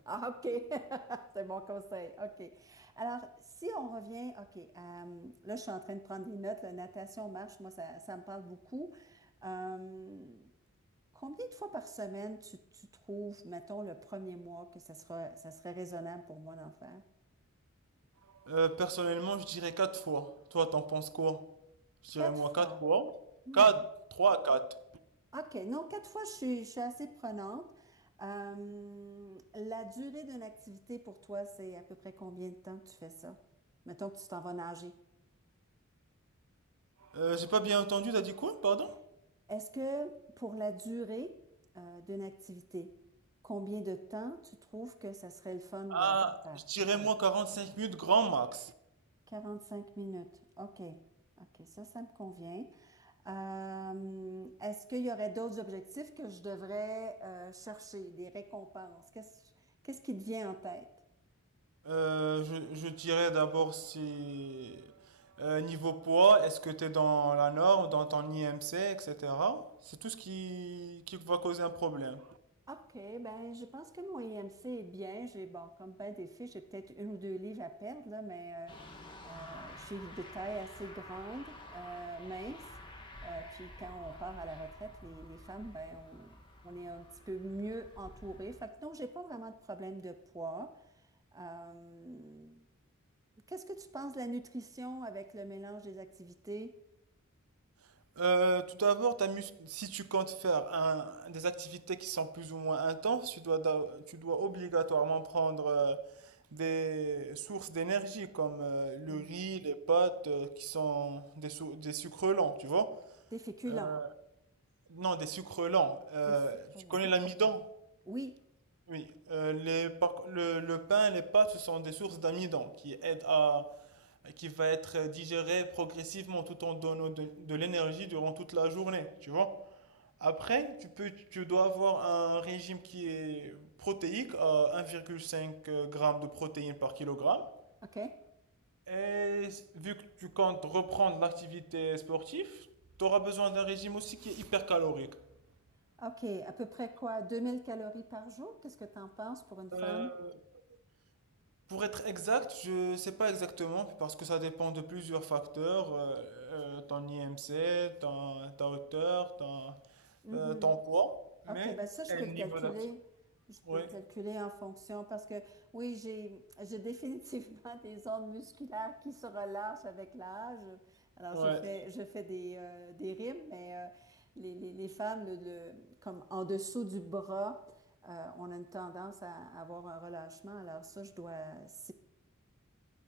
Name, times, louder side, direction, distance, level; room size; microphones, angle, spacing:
voice 1, 0.1-3.3 3.6-10.5 11.1-17.0 22.2-22.8 23.5-23.7 25.3-33.4 33.9-34.9 39.5-41.3 41.7-42.9 43.4-46.6 49.3-50.3 50.6-51.0 51.4-59.3 59.8-60.9 72.7-78.8 79.2-82.6 83.2-90.7 91.3-92.6 93.5-96.7 109.1-109.3 113.3-113.9 116.3-116.4 116.7-117.0 118.1-118.4 137.8-138.2 146.0-150.1 160.2-160.7 161.5-163.0 163.5-177.6 178.0-181.9, right 2 dB, 15° right, 0.7 m, -42 dB
voice 2, 18.4-21.5 22.0-23.1 23.5-23.8 24.1-24.7 37.1-39.0 45.9-46.4 46.7-48.7 61.8-65.0 65.4-72.3 98.2-106.1 106.5-113.0 113.7-114.1 114.9-117.7 118.9-123.7 124.2-129.6 130.2-137.5 138.9-142.7 143.0-145.1 149.7-150.3 151.7-159.8 160.3-161.2 161.4-161.7 162.1-162.7 163.6-163.9 171.3-171.6, right 5 dB, 85° right, 0.8 m, -32 dB
sound 1, 78.7-88.6, left 1 dB, 20° left, 1.8 m, -51 dB
15.5 x 8.7 x 6.1 m
head